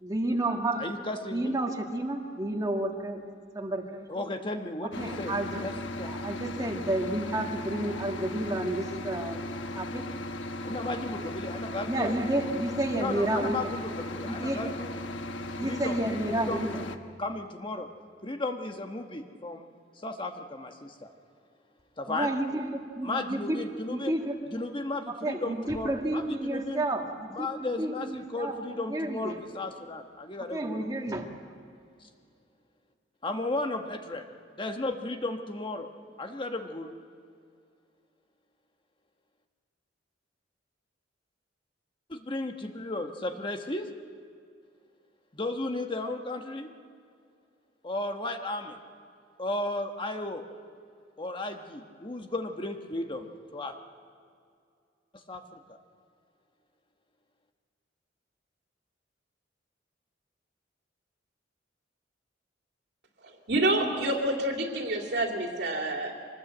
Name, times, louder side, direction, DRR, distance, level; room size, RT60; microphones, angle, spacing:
voice 1, 0.0-0.8 1.3-3.2 3.5-4.2 5.0-5.7 6.1-9.4 9.7-10.1 11.9-13.7 14.2-14.7 15.6-16.8 22.1-24.6 25.2-29.4 30.5-31.3, right 1 dB, 20° right, 2 dB, 1.7 m, -31 dB
voice 2, 0.8-1.6 4.1-5.3 5.6-6.1 10.6-12.1 13.0-14.9 15.6-15.9 16.3-17.9 18.2-19.7 20.0-21.1 22.0-22.3 23.0-24.1 24.5-26.8 27.3-30.9 32.0-32.1 33.2-34.3 34.6-35.9 36.2-37.0 42.1-43.9 45.3-46.7 47.8-48.8 49.4-50.4 51.2-53.7 55.1-55.8, left 2 dB, 25° left, 5 dB, 1.2 m, -34 dB
sound 1, 4.9-17.0, left 1 dB, 90° left, 1.2 m, -37 dB
voice 3, 63.5-66.2, right 1 dB, 65° right, 2 dB, 2.9 m, -28 dB
24.5 x 19.5 x 7.9 m, 2.3 s
head